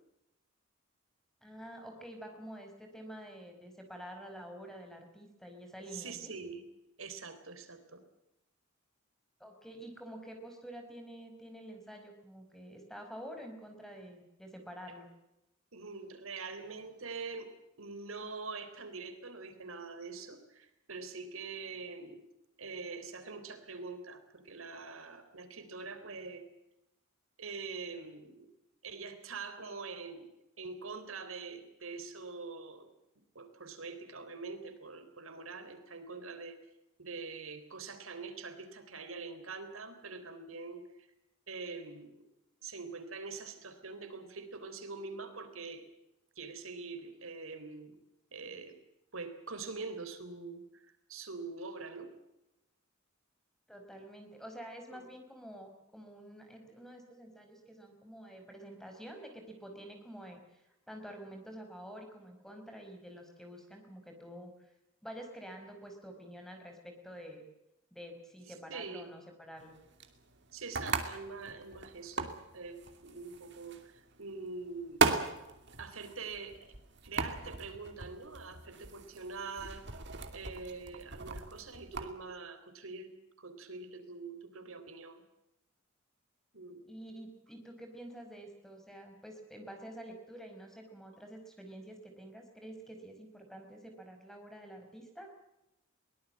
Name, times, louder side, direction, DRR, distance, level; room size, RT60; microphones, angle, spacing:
voice 1, 1.4-6.3 9.4-15.1 53.7-64.7 65.0-67.4 67.9-69.7 86.9-95.3, equal, ahead, 4 dB, 5.1 m, -48 dB
voice 2, 5.9-6.6 7.0-8.0 15.7-17.5 17.8-22.2 22.6-26.4 27.4-28.5 28.8-30.3 30.6-32.9 33.4-36.6 37.0-41.1 41.5-42.3 42.6-45.9 46.4-48.0 48.3-48.8 49.1-52.1 54.9-55.0 68.7-69.1 70.5-75.0 75.8-76.7 77.0-79.8 80.3-83.1 83.4-85.2 86.5-86.9, right 4 dB, 85° right, 9 dB, 3.6 m, -44 dB
sound 1, 69.6-82.1, right 4 dB, 60° right, 2.6 m, -38 dB
23.0 x 19.0 x 7.6 m, 0.89 s
head